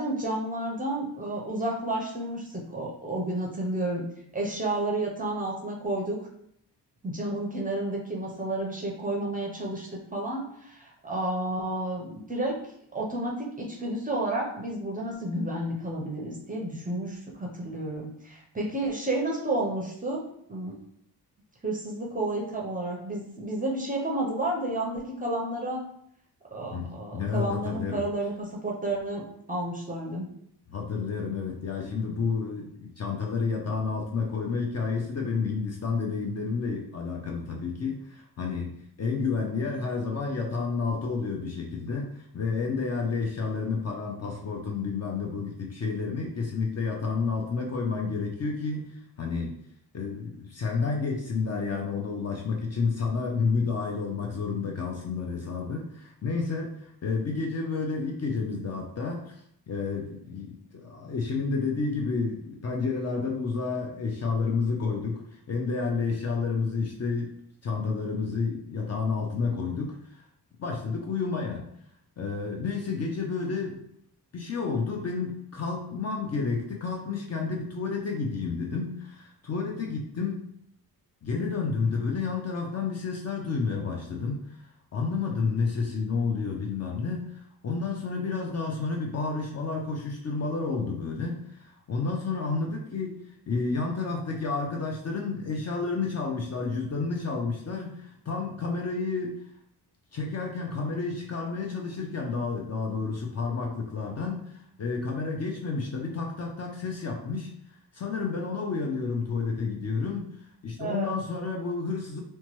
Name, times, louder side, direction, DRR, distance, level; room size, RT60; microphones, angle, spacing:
voice 1, 0.0-4.0 4.3-6.2 7.0-12.6 12.9-20.2 20.5-20.7 21.6-25.8 26.5-29.2 29.5-30.3 110.8-111.1, right 1 dB, 20° right, -2 dB, 0.5 m, -31 dB
voice 2, 26.7-28.0 30.7-48.9 49.2-49.6 49.9-59.3 59.7-67.3 67.6-70.2 70.6-71.7 72.2-73.8 74.3-80.5 81.2-84.6 84.9-93.2 93.5-99.4 100.1-107.5 107.9-110.3 110.6-112.2, left 4 dB, 40° left, 0 dB, 0.4 m, -30 dB
2.9 x 2.2 x 2.9 m, 0.71 s
wide cardioid pair, 150°, 42 cm